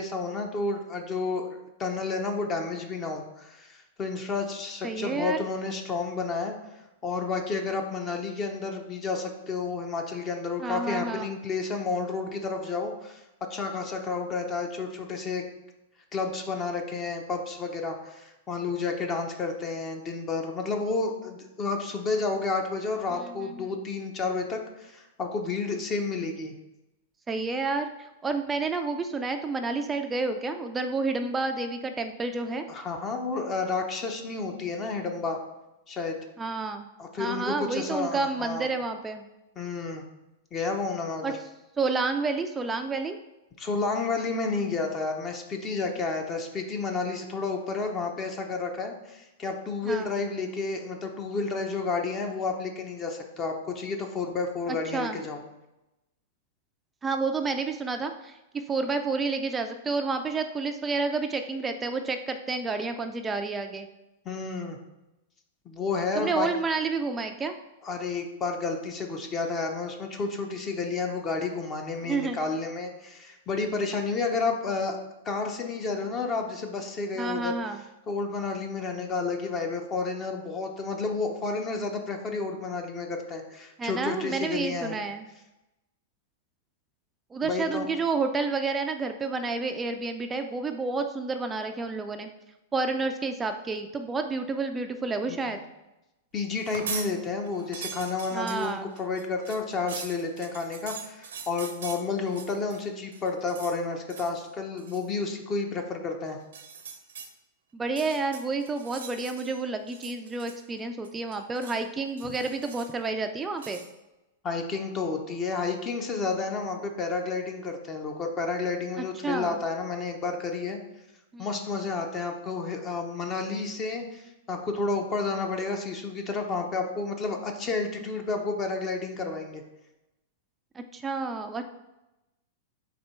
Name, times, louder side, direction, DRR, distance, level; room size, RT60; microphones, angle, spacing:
voice 1, 0.0-6.5 7.0-13.2 13.5-15.4 16.1-26.5 32.7-35.4 35.9-36.2 37.0-38.7 39.6-40.0 40.5-41.4 43.6-55.4 64.3-64.8 65.7-66.5 67.8-75.0 75.2-77.5 78.1-85.0 87.4-87.9 95.3-95.4 96.3-106.4 114.4-120.8 121.4-129.6, left 4 dB, 30° left, 3 dB, 0.6 m, -31 dB
voice 2, 4.8-5.4 10.6-11.3 23.1-23.7 27.3-32.6 36.4-36.9 37.2-39.3 41.2-41.3 41.8-43.2 49.8-50.1 54.7-55.2 57.0-63.9 66.1-67.6 72.0-72.4 77.2-77.8 83.8-85.3 87.3-92.3 92.7-95.6 98.3-98.9 107.7-113.8 119.2-119.6 121.3-121.5 130.7-131.6, right 3 dB, 15° right, 6 dB, 0.3 m, -30 dB
sound 1, 96.6-97.1 97.5-102.8 103.1-103.8 104.1-104.4 104.8-105.1 106.4-107.3 107.8-109.6 109.9-110.8 111.0-111.8 112.2-113.1 113.6-113.9, right 6 dB, 75° right, 0.6 m, -41 dB
4.2 x 2.9 x 4.3 m, 0.96 s
hypercardioid pair, 110°, 0 cm